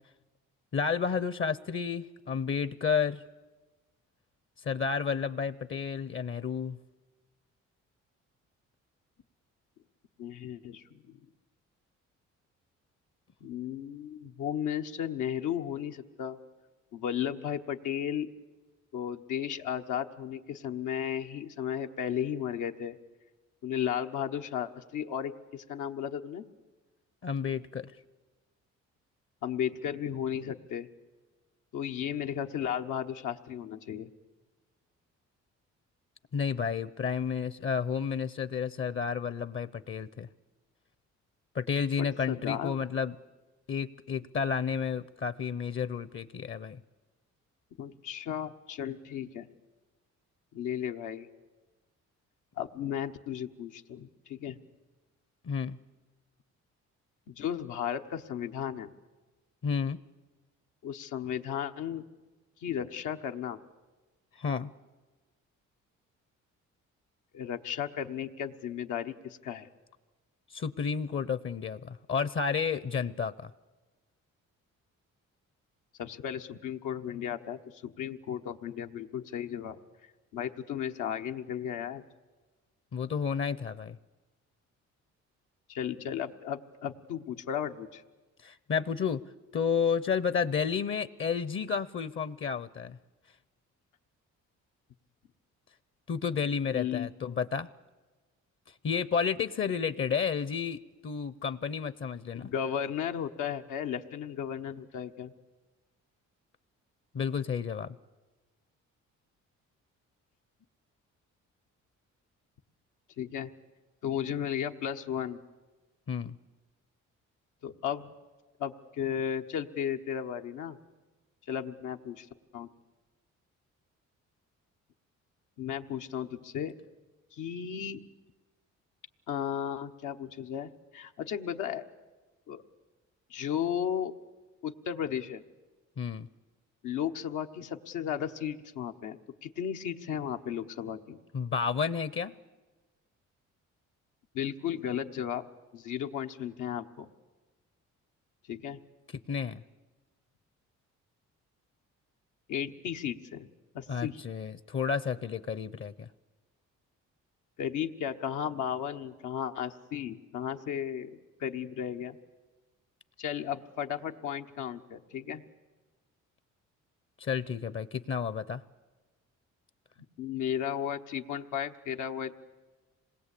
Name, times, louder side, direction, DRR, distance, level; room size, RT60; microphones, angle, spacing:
voice 1, 0.7-3.2 4.6-6.8 27.2-27.9 36.3-40.3 41.5-43.2 43.7-46.8 55.4-55.8 59.6-60.0 64.4-64.7 70.5-73.5 82.9-84.0 88.4-89.2 89.5-93.0 96.1-97.7 98.8-102.5 107.1-108.0 116.1-116.4 136.0-136.3 141.3-142.3 149.3-149.6 153.9-156.1 167.2-168.6, left 6 dB, 45° left, 16 dB, 0.7 m, -31 dB
voice 2, 10.2-11.2 13.4-16.4 16.9-18.3 18.9-23.0 23.6-26.4 29.4-30.9 31.7-34.1 42.0-42.8 47.8-49.5 50.5-51.3 52.6-54.6 57.3-58.9 60.8-62.0 62.6-63.6 67.3-69.7 76.0-79.8 80.3-82.0 85.7-88.0 96.7-97.1 102.3-105.3 113.2-113.5 114.0-115.4 117.6-118.1 118.6-120.8 121.5-122.3 122.5-122.7 125.6-126.7 127.3-128.0 129.3-131.8 132.5-132.6 133.3-134.1 134.6-135.4 136.8-141.2 144.3-145.4 145.7-147.1 148.5-148.8 152.5-153.5 153.7-154.2 157.6-162.2 163.2-165.4 170.2-172.4, left 9 dB, 85° left, 5 dB, 1.2 m, -34 dB
26.5 x 20.5 x 8.5 m, 1.2 s
cardioid pair, 90°, 30 cm